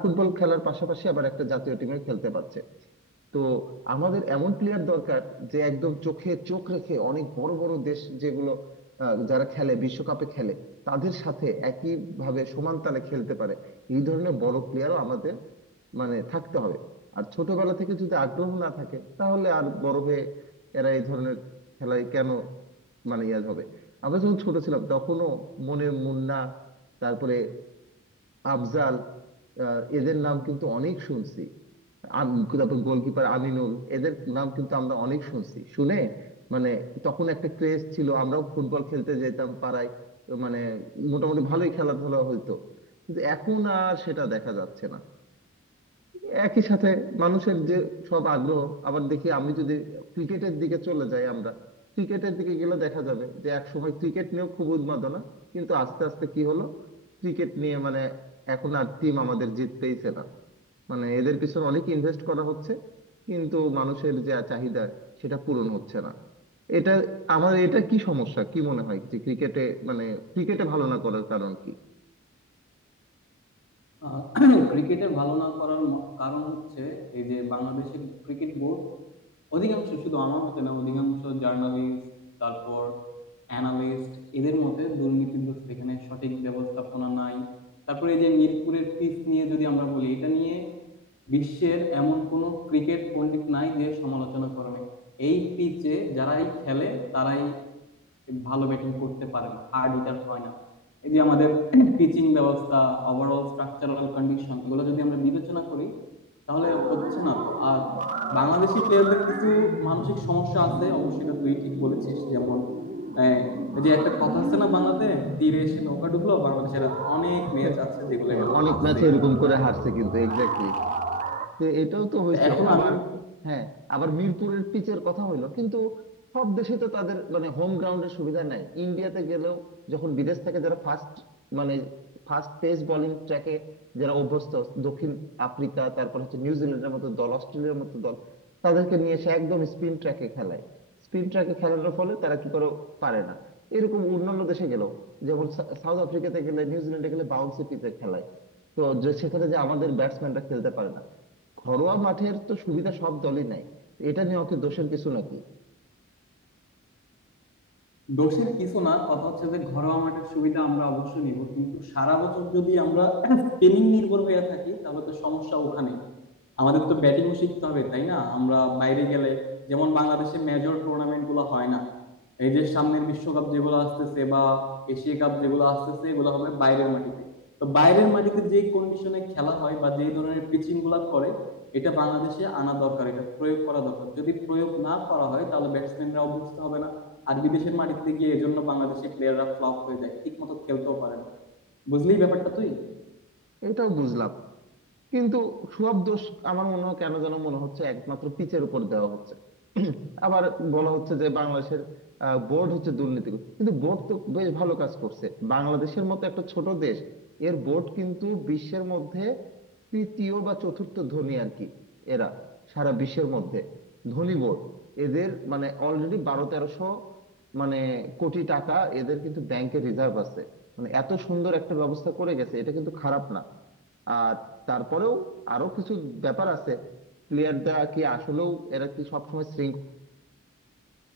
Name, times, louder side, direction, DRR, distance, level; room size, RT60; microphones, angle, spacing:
voice 1, 0.0-2.5 3.3-8.6 9.0-10.6 10.9-13.6 13.9-15.4 15.9-16.8 17.1-20.3 20.7-21.4 21.8-22.5 23.0-23.7 24.0-26.5 27.0-27.5 28.4-29.0 29.6-31.5 32.0-36.1 36.5-39.9 40.3-42.6 43.1-45.0 46.2-51.5 52.0-55.2 55.5-56.7 57.2-58.1 58.5-60.2 60.9-62.8 63.3-64.9 65.2-66.1 66.7-71.7 117.6-117.8 118.3-120.8 121.6-123.0 123.4-125.9 126.3-129.6 129.9-131.0 131.5-131.9 132.3-133.6 133.9-138.2 138.6-140.6 141.1-143.4 143.7-144.9 145.2-148.2 148.8-151.0 151.6-153.6 154.0-155.4 193.6-194.3 195.1-199.2 199.7-201.8 202.2-207.0 207.4-209.4 209.9-211.7 212.1-212.4 212.8-213.7 214.0-214.6 215.0-217.0 217.5-220.5 220.8-223.4 224.1-224.4 224.7-226.8 227.3-229.8, right 2 dB, 55° right, 9 dB, 1.6 m, -26 dB
voice 2, 74.0-78.8 79.5-82.0 82.4-82.9 83.5-84.0 84.3-87.4 87.9-90.6 91.3-94.8 95.2-97.5 98.3-100.5 101.0-105.9 106.5-107.8 108.3-112.7 113.2-113.5 113.7-119.1 122.3-123.0 158.1-166.0 166.6-169.4 169.7-171.8 172.4-174.6 174.9-177.0 177.6-181.3 181.7-183.1 183.4-186.9 187.3-190.1 190.4-191.2 191.9-192.8, left 1 dB, 85° left, 3 dB, 3.0 m, -24 dB
sound 1, 106.6-121.5, right 2 dB, 35° right, 2.1 m, -31 dB
26.0 x 24.5 x 8.8 m, 0.92 s
head